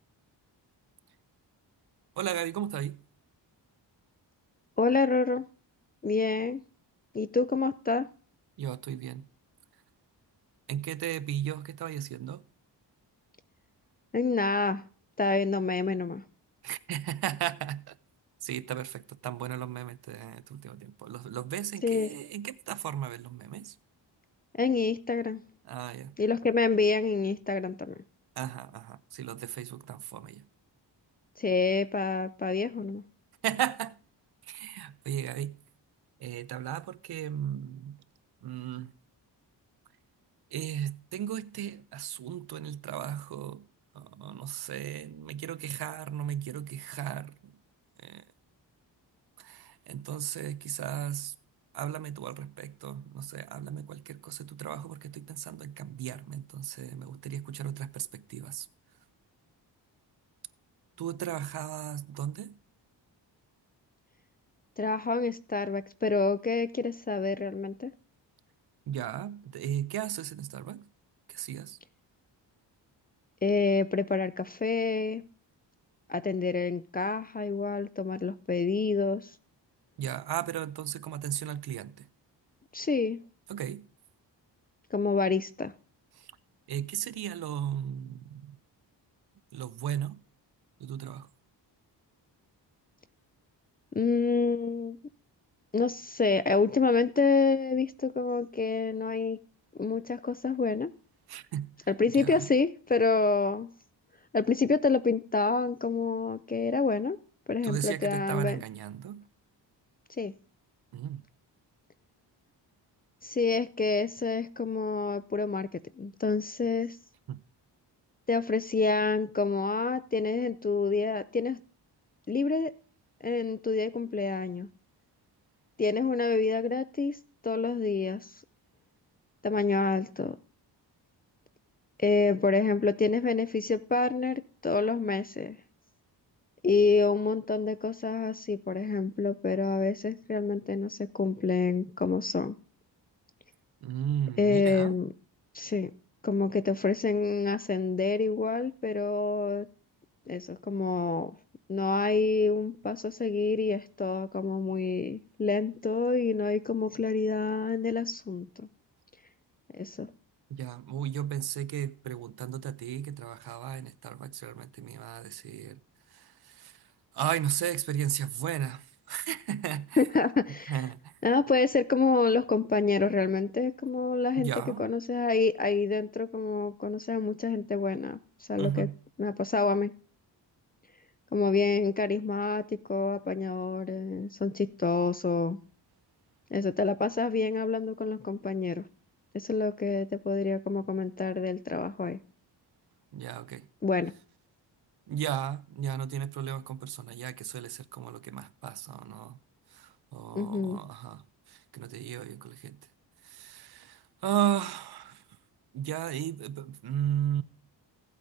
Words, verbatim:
Hola Gaby, ¿cómo estás? Hola Roro, bien. ¿Y tú cómo estás? Yo estoy bien. ¿En qué te pillo? ¿Qué estabas haciendo? Ay, nada, estaba viendo memes nomás. Sí, está perfecto. Están buenos los memes este, este último tiempo. ¿Los, los ves en Sí, qué, en qué plataforma ves los memes? en Instagram. Ah, ya. Y los que me envían en Instagram también. Ajá, ajá. Sí, los de Facebook están fome ya. Sí, pa, pa viejo nomás. Oye, Gaby, eh, te hablaba porque mm, mm, eh, tengo este asunto en el trabajo. No, no sé, me quiero quejar, no me quiero quejar. eh, Entonces, quizás háblame tú al respecto, no sé, háblame cualquier cosa de tu trabajo porque estoy pensando en cambiarme, entonces me gustaría escuchar otras perspectivas. ¿Tú trabajabas dónde? Trabajo en Starbucks, pero ¿qué quieres saber realmente? Ya, eh, ¿qué haces en Starbucks? ¿Qué hacías? Eh, preparar café, atender en caja igual, tomar los pedidos. Ya, ah, pero entonces como atención al cliente. Sí, Ok, como barista. eh, ¿qué sería lo, lo bueno de tu trabajo? Mm, no sé, eh, últimamente he visto como que no hay muchas cosas buenas. Al principio Ya, sí, pero al principio te lo pintaban como que era bueno. Por tú ejemplo, decías te que te dan... estaban be- engañando. Sí, Mm, sí, es que ese es como puro marketing. Entonces, te ofrecían como, ah, tienes en tu día, tienes libre en tu día de cumpleaños. Tienes una bebida gratis todos los días, tamaño alto. Eh, por ejemplo, tienes beneficio partner todos los meses. Y un montón de cosas así, por ejemplo, pero a veces realmente no se cumplen como son. mm, mira. Em, sí, como que te ofrecen ascender igual, pero eso es como no hay un paso a seguir y es todo como muy lento y no hay como claridad en el asunto. Eso. Ya, uy, yo pensé que preguntándote a ti que trabajaba en Starbucks realmente me iba a decir, ay, no sé, experiencias buenas. Ah, puede ser como los compañeros, realmente es como la gente que Ya, conoces ahí, ahí dentro, como conoces a mucha gente buena, o sea, lo ujú, que me ha pasado a mí, como bien carismáticos, apañadores, son chistosos, eso, te la pasas bien hablando con los compañeros, eso es lo que te podría como comentar del trabajo ahí. ya, ok. Bueno, Ya, ya no tienes problemas con personas, ya que suele ser como lo que más pasa, ¿o no? O, ujú. ajá, que no te llevo bien con la gente. Ah, ya, y, eh, p- mm,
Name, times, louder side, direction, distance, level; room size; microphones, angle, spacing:
voice 1, 2.2-3.0 8.6-9.3 10.7-12.4 16.6-18.0 18.4-23.8 25.6-26.2 28.4-30.5 33.4-34.0 34.4-35.6 36.2-38.0 38.4-38.9 40.5-43.7 43.9-47.6 48.0-48.2 49.4-51.3 51.7-58.7 61.0-62.6 68.9-70.9 71.3-71.8 80.0-82.1 83.5-83.9 86.1-86.3 86.7-88.6 89.5-90.2 90.8-91.3 101.3-101.7 102.1-102.5 107.6-109.3 110.9-111.2 117.3-117.4 143.8-145.0 160.5-165.8 166.1-166.9 167.1-170.0 170.5-171.1 174.4-174.9 178.6-179.0 193.1-193.7 195.1-199.4 199.7-202.8 203.2-205.2 205.7-207.4, right 10 dB, 60° right, 0.6 m, -35 dB
voice 2, 4.8-5.4 6.0-6.6 7.1-8.1 14.1-14.8 15.2-16.2 21.8-22.1 24.6-25.4 26.2-27.9 31.4-33.0 64.8-67.9 73.4-75.2 76.1-79.3 82.7-83.2 84.9-85.7 93.9-95.0 95.7-99.4 99.8-100.9 101.9-103.7 104.3-107.2 107.5-108.6 110.2-110.3 113.2-115.7 116.0-117.0 118.3-121.6 122.3-122.7 123.2-124.7 125.8-127.2 127.4-128.3 129.4-130.3 132.0-135.6 136.6-142.6 144.4-145.1 145.5-145.9 146.2-149.7 150.3-151.3 151.7-158.7 159.8-160.1 170.0-170.8 171.2-174.5 174.8-178.2 178.5-178.9 179.2-179.9 181.3-182.6 182.9-185.6 186.5-188.8 189.3-192.2 193.8-194.1 200.3-200.8, left 4 dB, 20° left, 0.4 m, -28 dB
16.5 x 8.2 x 2.7 m
cardioid pair, 75°, 44 cm